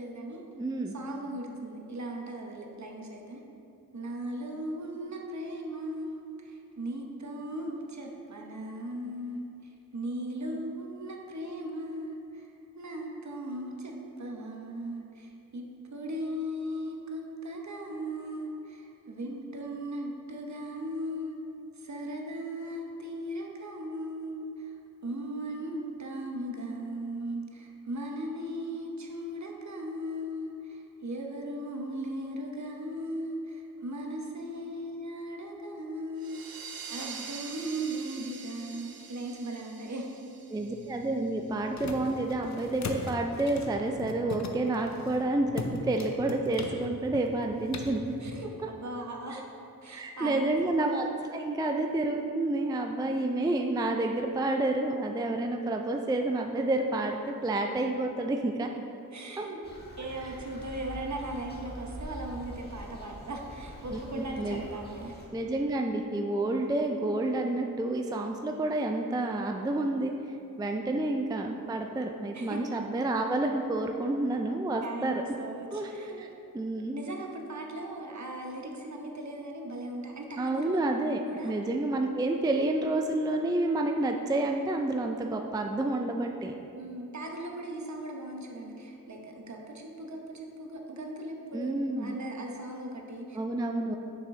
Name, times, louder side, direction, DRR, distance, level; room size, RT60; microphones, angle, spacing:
voice 1, 0.0-0.4 0.9-3.4 3.9-12.5 12.7-21.4 21.7-24.8 25.0-40.1 48.2-49.5 49.8-50.7 59.1-59.6 60.0-65.2 72.3-72.6 74.8-76.2 76.9-80.8 81.3-81.5 86.8-93.4, right 1 dB, 55° right, 1 dB, 1.0 m, -38 dB
voice 2, 0.6-0.9 40.5-48.1 49.3-49.4 49.9-58.7 59.4-59.5 63.9-64.6 65.3-70.1 70.6-75.2 75.7-76.3 76.5-77.0 80.4-86.6 91.5-92.2 93.3-94.0, right 2 dB, 10° right, 3 dB, 0.4 m, -29 dB
sound 1, 36.2-41.5, right 6 dB, 85° right, 0.6 m, -44 dB
sound 2, 40.6-48.4, left 3 dB, 55° left, 0.6 m, -40 dB
sound 3, 59.6-65.3, equal, 30° left, 1.3 m, -44 dB
6.7 x 6.0 x 3.2 m, 2.7 s
cardioid pair, 60°, 35 cm